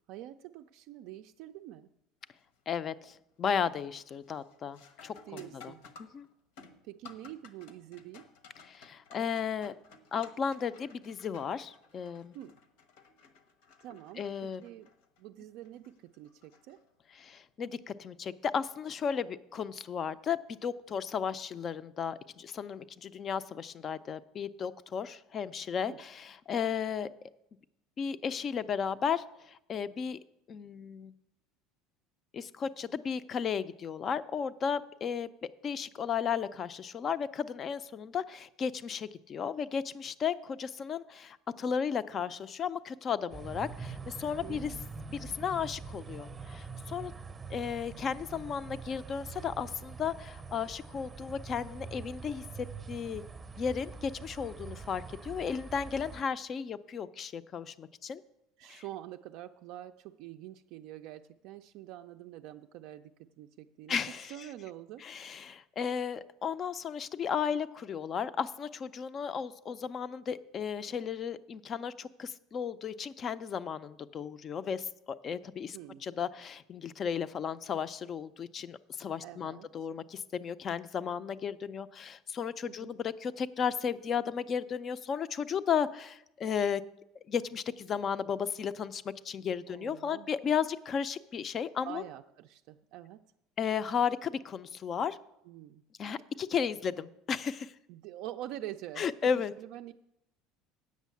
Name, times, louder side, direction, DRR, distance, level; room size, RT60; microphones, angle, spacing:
voice 1, 0.1-1.9 5.3-5.9 6.8-8.2 12.3-12.5 13.8-14.9 15.2-16.8 25.9-26.0 44.4-44.8 58.6-64.0 64.2-65.0 75.7-76.0 79.2-79.7 82.6-83.0 89.7-90.3 91.8-93.2 95.5-95.8 97.9-99.9, right 13 dB, 60° right, 5 dB, 0.3 m, -46 dB
sound 1, 2.2-2.6 3.0-3.4 3.8-17.3 19.8-19.9 20.7-21.0, left 4 dB, 85° left, 1.1 m, -57 dB
voice 2, 2.7-5.7 6.0-6.3 8.6-9.8 10.1-12.3 14.2-14.6 17.2-27.1 28.0-30.2 30.5-31.1 32.3-35.3 35.6-44.7 45.1-47.1 47.5-53.2 53.6-58.2 58.7-58.8 63.9-64.3 65.0-86.8 87.3-92.0 93.6-95.2 96.0-97.7 99.0-99.5, left 7 dB, 30° left, 15 dB, 0.4 m, -34 dB
sound 2, 43.3-56.2, right 4 dB, 15° right, 0.7 m, -45 dB
8.2 x 6.3 x 8.3 m, 0.84 s
cardioid pair, 150°, 0 cm